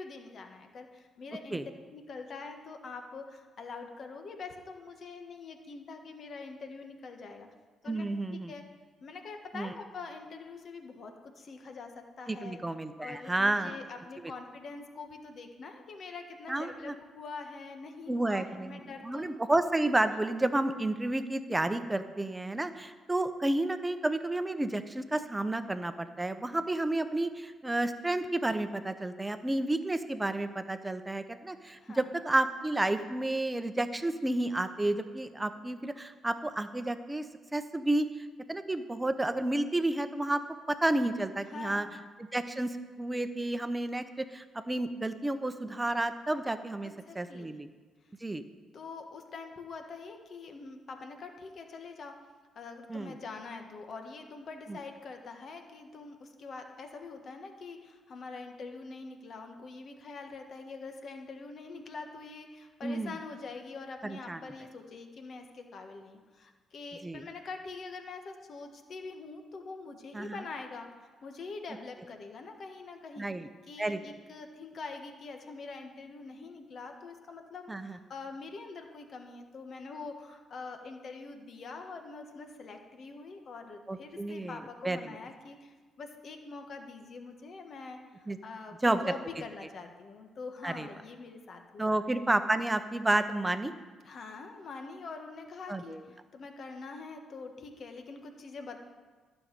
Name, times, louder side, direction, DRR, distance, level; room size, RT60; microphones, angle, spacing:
voice 1, 0.0-1.6 1.9-7.5 7.8-8.0 8.3-8.6 9.0-12.6 13.0-19.3 20.0-20.3 31.8-32.1 41.4-42.0 46.8-47.6 48.7-52.2 52.5-73.3 73.6-92.0 94.0-98.8, left 4 dB, 55° left, 4 dB, 1.5 m, -44 dB
voice 2, 7.9-8.5 9.5-9.7 12.3-13.8 16.5-16.9 18.1-37.2 37.5-38.1 38.5-40.4 40.7-41.9 42.3-47.7 48.2-48.4 52.9-53.1 54.7-54.8 62.8-63.1 64.0-64.4 67.0-67.2 70.1-70.4 73.2-73.5 73.8-74.0 77.7-78.0 83.9-84.6 84.8-85.0 88.3-88.4 88.8-89.0 90.6-90.9 91.8-93.7 95.7-96.0, right 2 dB, 15° right, 9 dB, 0.8 m, -31 dB
12.0 x 6.5 x 9.1 m, 1.4 s
cardioid pair, 90°, 0 cm